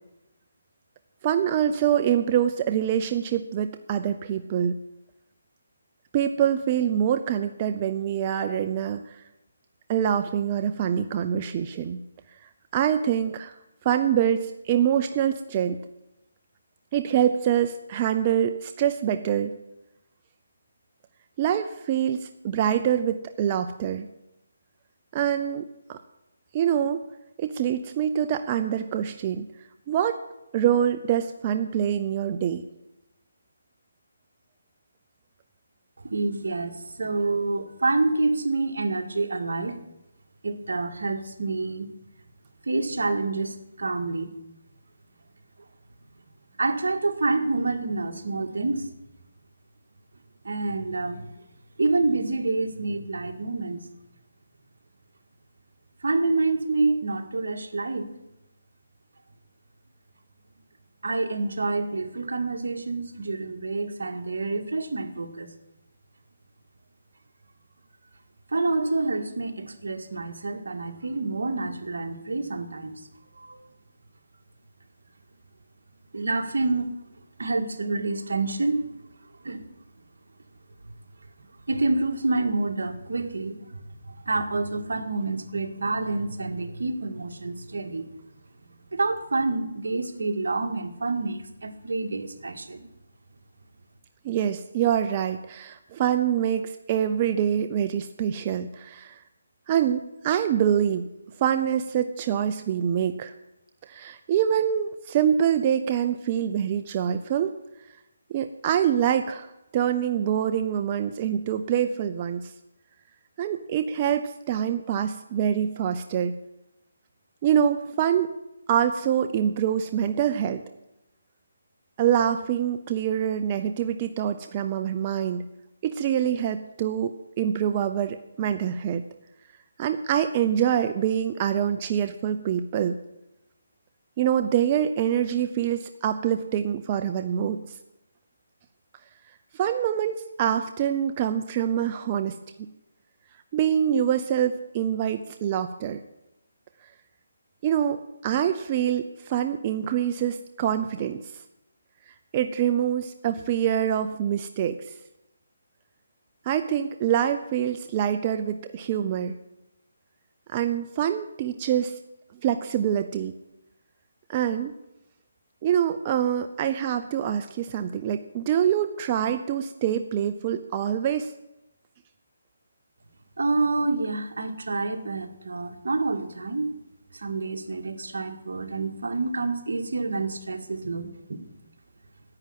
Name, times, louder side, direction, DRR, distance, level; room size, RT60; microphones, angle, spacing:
voice 1, 1.2-4.8 6.1-9.2 9.9-12.0 12.7-13.5 13.8-15.8 16.9-19.5 21.4-24.1 25.1-26.0 26.5-27.0 27.4-29.5 29.9-30.2 30.5-32.6 94.2-99.2 99.7-101.1 101.4-103.3 103.8-107.5 108.3-112.5 113.4-116.3 117.4-118.3 118.7-120.6 122.0-125.4 125.8-129.0 129.8-133.0 134.2-137.6 139.5-142.3 143.5-146.0 147.6-151.2 152.3-154.9 156.5-159.4 160.5-161.9 162.4-163.3 164.3-164.7 165.6-171.3, right 9 dB, 25° right, 8 dB, 0.6 m, -25 dB
voice 2, 36.0-39.8 40.4-41.9 42.7-44.3 46.6-48.9 50.4-51.3 51.8-53.8 56.0-58.1 61.0-65.5 68.5-73.1 73.4-73.6 76.1-76.9 77.4-79.0 79.4-79.6 80.8-80.9 81.7-83.8 84.1-88.3 88.9-92.9 173.4-176.7 177.1-181.5, right 3 dB, 75° right, 4 dB, 1.9 m, -27 dB
10.5 x 8.8 x 9.9 m, 0.91 s
hypercardioid pair, 160°, 0 cm